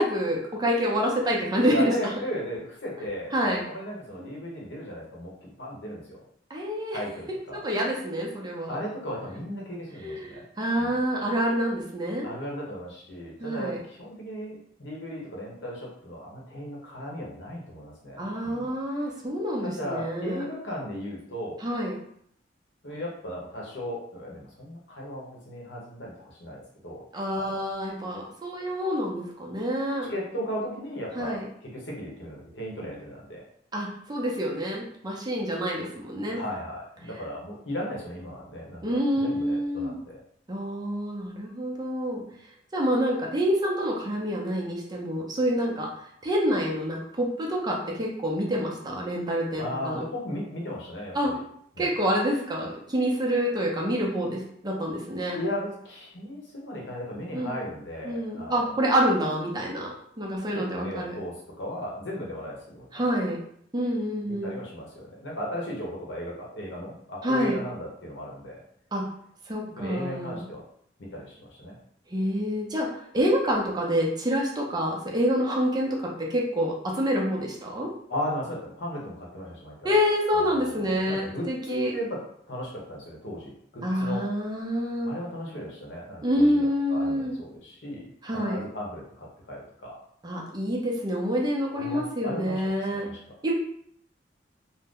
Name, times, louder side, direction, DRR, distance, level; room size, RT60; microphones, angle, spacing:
voice 1, 0.0-1.9 3.3-3.6 4.2-4.3 6.5-7.0 7.5-8.7 10.0-12.3 13.4-13.8 18.2-20.4 21.6-21.9 27.1-30.1 31.2-31.4 33.7-36.4 38.8-40.0 40.5-42.2 42.7-45.9 46.2-50.0 51.1-51.3 51.8-55.4 57.3-57.5 58.0-61.1 62.9-63.4 63.7-64.6 67.2-67.6 68.9-69.0 69.5-70.4 72.1-77.9 79.8-81.9 83.8-85.1 86.2-87.3 88.2-88.6 90.2-93.1 93.4-93.5, equal, 20° right, -2 dB, 0.5 m, -27 dB
voice 2, 1.7-6.2 6.9-7.6 8.7-10.5 10.8-11.0 12.2-18.7 19.6-21.6 22.8-27.0 27.3-27.6 30.1-33.4 36.3-40.2 49.6-51.4 51.8-51.9 55.3-58.6 60.5-62.9 64.2-68.6 69.8-70.6 71.0-71.8 78.1-80.0 80.3-82.2 82.4-84.2 85.0-86.5 86.9-90.0 91.8-92.6 92.9-93.5, equal, 75° left, -3 dB, 0.9 m, -36 dB
2.6 x 2.1 x 3.6 m, 0.68 s
head